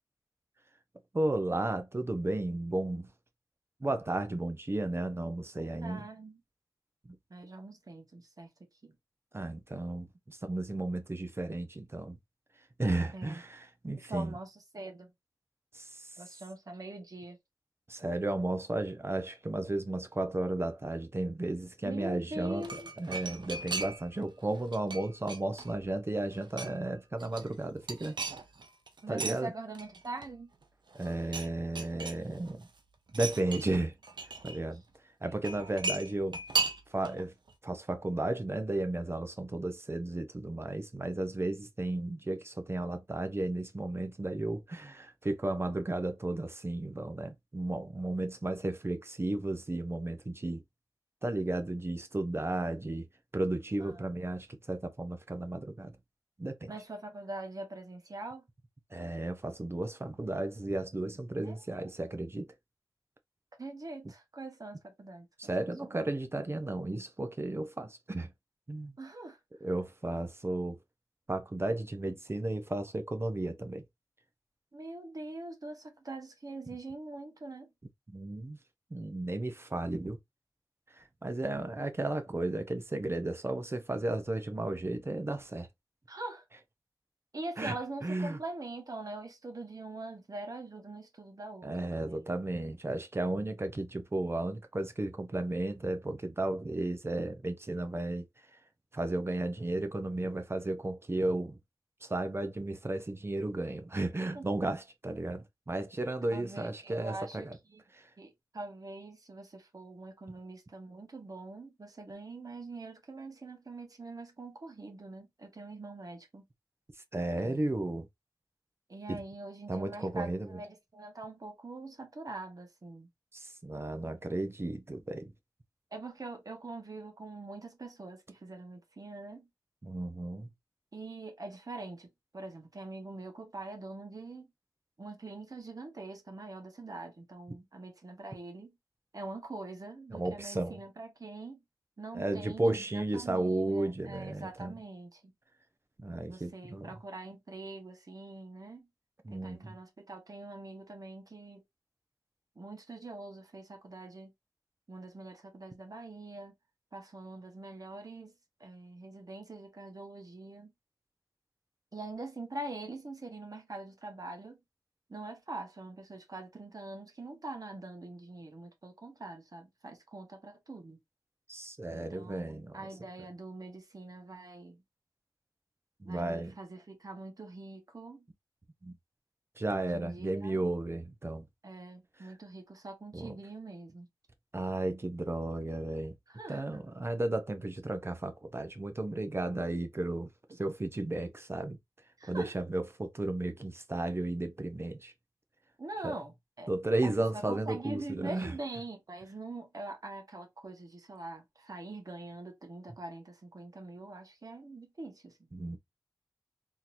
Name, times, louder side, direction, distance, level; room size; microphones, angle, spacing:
voice 1, 1.1-3.1 3.8-6.1 7.0-7.2 9.3-12.2 12.8-14.4 15.7-16.2 17.9-28.2 29.1-29.5 30.9-32.7 33.1-33.9 34.4-34.8 35.2-36.4 36.9-37.3 37.6-50.6 51.2-53.1 53.3-56.0 56.4-56.7 58.9-62.5 65.4-68.3 68.7-69.0 69.6-70.8 71.3-73.8 78.1-78.6 78.9-80.2 80.9-85.7 87.6-87.7 88.0-88.4 91.6-98.3 98.5-98.6 98.9-101.6 102.0-107.5 107.9-108.1 117.1-118.1 119.1-119.2 119.7-120.6 123.3-125.3 129.8-130.5 140.1-140.8 142.1-144.7 146.0-146.9 149.2-149.8 171.5-172.9 176.0-176.5 178.8-179.0 179.6-181.5 182.2-182.3 183.1-183.4 184.5-186.2 186.5-191.8 192.3-195.1 196.0-196.1 196.7-198.5 205.5-205.8, right 2 dB, 30° right, 0.8 m, -34 dB
voice 2, 5.8-6.4 7.3-8.5 8.8-9.0 13.1-13.4 14.0-15.1 16.2-17.4 21.8-22.9 29.0-30.5 35.3-35.4 53.8-54.0 56.7-58.5 61.4-61.6 63.6-66.0 69.0-69.4 74.7-77.7 86.1-86.4 87.3-92.3 104.3-104.5 106.3-107.8 108.2-116.4 117.4-117.7 118.9-123.1 125.9-129.5 130.9-134.5 135.0-138.7 139.1-141.6 142.0-145.3 146.1-148.9 149.3-151.6 152.5-154.3 154.9-156.5 156.9-158.3 158.6-160.7 161.9-164.6 165.1-171.0 171.9-174.8 176.0-178.3 179.7-180.7 181.6-184.1 186.3-186.6 192.2-192.5 195.8-196.7 197.0-205.4, right 2 dB, 50° right, 1.2 m, -44 dB
sound 1, 22.4-24.2 24.5-25.9 26.2-26.9 27.2-29.4 29.7-30.6 30.9-31.5 31.8-32.6 33.1-34.6 35.4-37.2 37.5-37.6, right 4 dB, 70° right, 0.7 m, -37 dB
3.7 x 3.0 x 2.6 m
wide cardioid pair, 55°, 8 cm